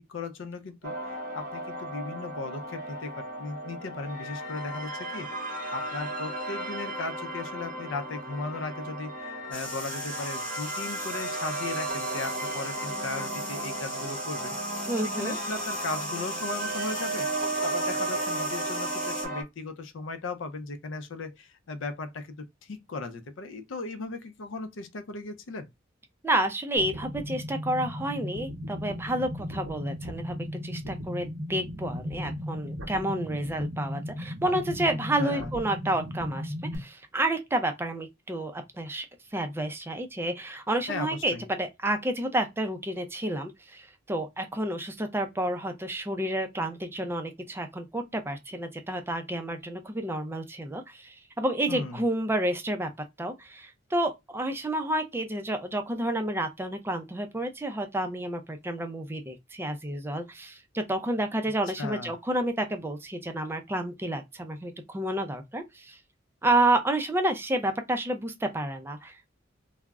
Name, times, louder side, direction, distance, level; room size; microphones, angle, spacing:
voice 1, 0.0-14.5 15.2-17.3 17.6-25.7 35.2-35.5 40.9-41.4 51.7-52.0 61.8-62.1, left 3 dB, 75° left, 0.5 m, -37 dB
sound 1, 0.8-19.4, right 2 dB, 45° right, 0.7 m, -34 dB
sound 2, 9.5-19.3, equal, 5° left, 0.9 m, -39 dB
voice 2, 14.9-15.4 26.2-30.4 30.6-39.1 39.3-52.9 53.2-66.0 66.4-69.3, right 1 dB, 10° right, 0.4 m, -30 dB
sound 3, 26.8-36.8, equal, 85° right, 0.8 m, -36 dB
2.3 x 2.0 x 3.4 m
head